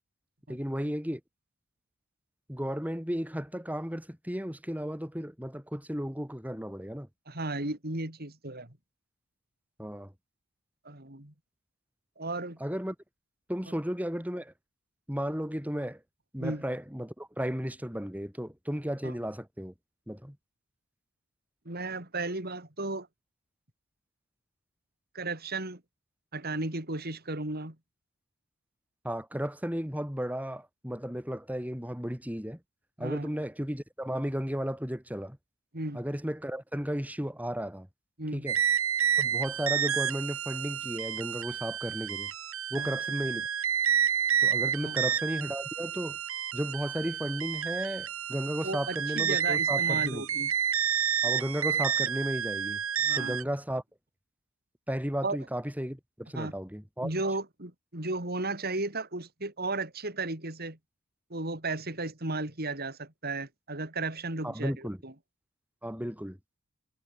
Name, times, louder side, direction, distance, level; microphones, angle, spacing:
voice 1, 0.5-1.2 2.5-7.1 9.8-10.1 12.6-12.9 13.5-14.5 15.1-16.0 16.3-19.7 20.1-20.4 29.0-32.6 33.0-35.4 35.9-37.9 38.3-38.5 39.2-42.3 42.7-43.5 44.4-46.2 46.5-50.3 51.2-52.8 53.1-53.8 54.9-57.1 64.4-65.0 65.8-66.4, equal, 5° right, 4.3 m, -34 dB
voice 2, 7.3-8.8 10.8-11.3 12.2-12.6 16.4-16.6 19.0-19.1 21.6-23.1 25.1-25.8 26.3-27.8 33.0-33.3 35.7-36.0 38.2-38.5 42.7-42.9 44.8-45.0 48.6-50.5 53.0-53.4 55.2-55.4 56.3-56.5 57.0-60.8 61.3-65.1, right 2 dB, 45° right, 4.4 m, -35 dB
sound 1, 38.5-53.4, right 8 dB, 70° right, 6.5 m, -29 dB
head